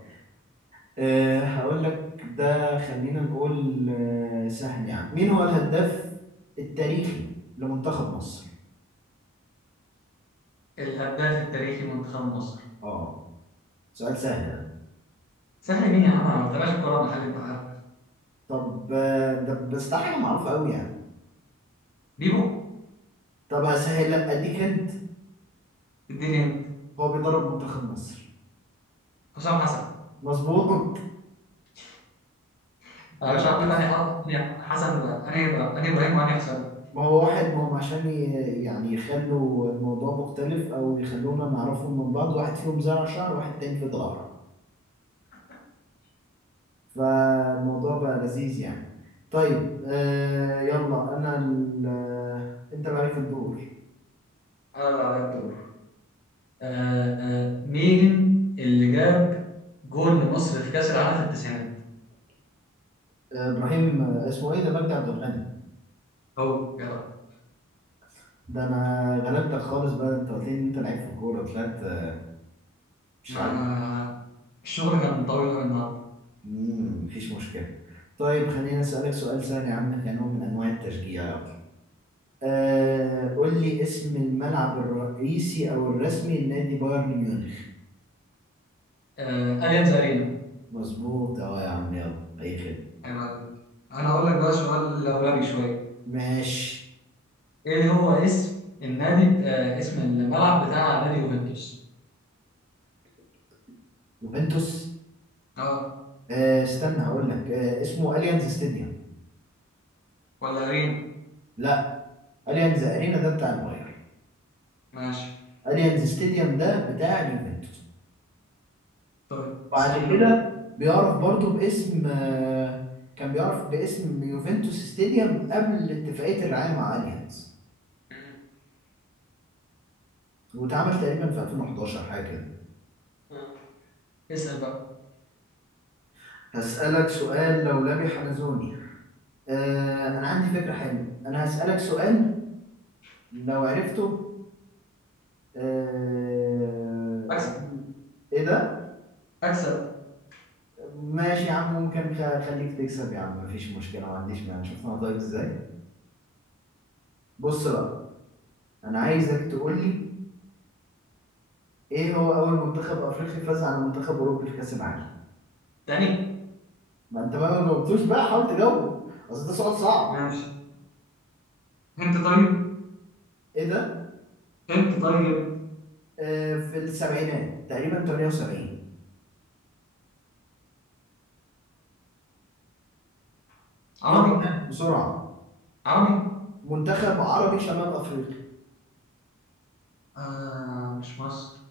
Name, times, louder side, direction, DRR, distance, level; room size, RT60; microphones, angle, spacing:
voice 1, 1.0-6.0 6.6-7.2 7.6-8.4 12.8-13.1 13.9-14.6 18.5-20.9 23.5-24.8 27.0-28.1 30.2-30.9 33.3-33.7 36.9-44.2 46.9-48.8 49.3-52.4 52.7-53.5 63.3-65.4 68.5-72.2 73.2-73.5 76.4-77.6 78.2-81.4 82.4-87.6 90.7-92.8 96.1-96.8 104.2-104.8 106.3-108.9 111.6-111.8 112.5-113.9 115.6-117.6 119.7-120.4 120.8-122.7 123.2-127.4 130.5-132.4 136.2-138.9 139.5-142.3 143.3-144.2 145.5-147.8 148.3-148.7 150.8-155.5 157.4-157.9 158.8-160.0 161.9-165.0 167.1-170.1 173.5-173.9 176.2-178.7 184.1-185.1 186.6-188.3, equal, 30° right, -5 dB, 0.9 m, -26 dB
voice 2, 10.8-12.5 15.7-17.6 22.2-22.5 26.1-26.6 29.3-29.8 31.8-31.9 32.8-36.7 54.7-55.6 56.6-58.3 58.6-59.4 59.9-61.7 66.4-67.0 73.3-74.1 74.6-75.9 89.2-90.3 93.0-93.5 93.9-95.8 97.6-98.5 98.8-101.7 105.6-105.9 110.4-111.0 114.9-115.3 119.3-119.5 119.9-120.2 128.1-128.3 133.3-133.5 134.3-134.7 147.3-147.5 149.4-149.9 165.9-166.2 170.1-170.3 172.0-172.6 174.7-175.5 184.0-184.4 185.8-186.3 190.2-191.5, left 1 dB, 45° left, -2 dB, 0.6 m, -24 dB
3.6 x 2.4 x 2.8 m, 0.88 s
head